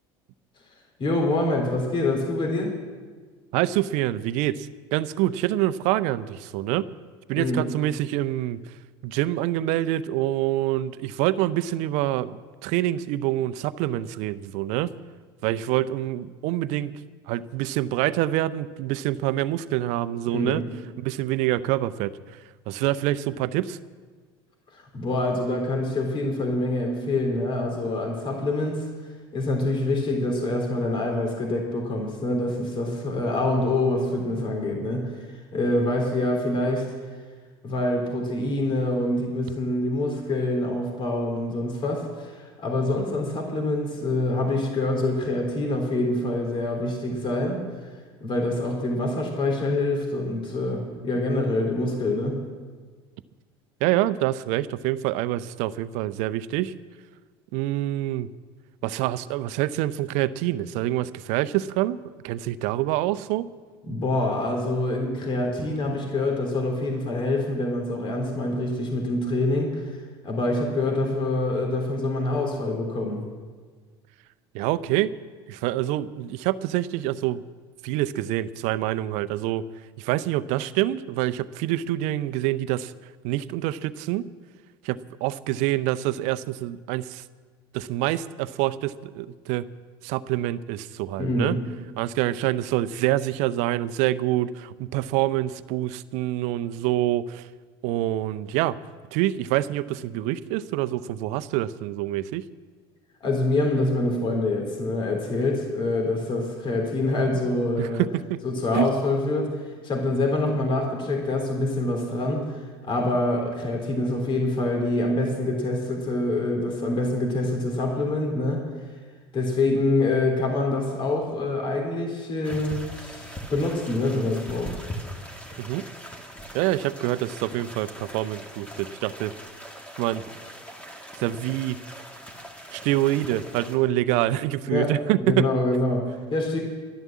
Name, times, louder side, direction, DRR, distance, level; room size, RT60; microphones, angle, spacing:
voice 1, 1.0-2.7 7.3-7.7 20.3-20.6 24.7-28.9 29.3-36.9 37.6-47.6 48.2-52.4 63.9-69.8 70.2-73.2 91.2-91.6 103.2-108.0 108.4-109.6 109.8-112.5 112.9-118.6 119.3-124.8 134.7-134.9 135.2-136.6, left 2 dB, 40° left, 1 dB, 3.4 m, -25 dB
voice 2, 3.5-6.9 7.3-8.6 9.0-14.9 15.4-16.9 17.3-20.6 21.0-22.1 22.7-23.8 53.8-56.7 57.5-58.3 58.8-63.5 74.5-75.2 75.5-77.4 77.8-79.6 80.0-82.9 83.2-84.3 84.8-87.2 87.7-89.7 90.0-91.6 92.0-97.5 97.8-98.8 99.1-102.4 107.8-108.4 108.7-108.9 125.6-125.8 126.5-129.3 130.0-130.2 131.1-131.8 132.7-135.4, right 14 dB, 65° right, 15 dB, 0.6 m, -26 dB
sound 1, 122.4-133.8, equal, 10° left, 2.4 m, -41 dB
12.0 x 11.0 x 7.4 m, 1.5 s
hypercardioid pair, 75°, 13 cm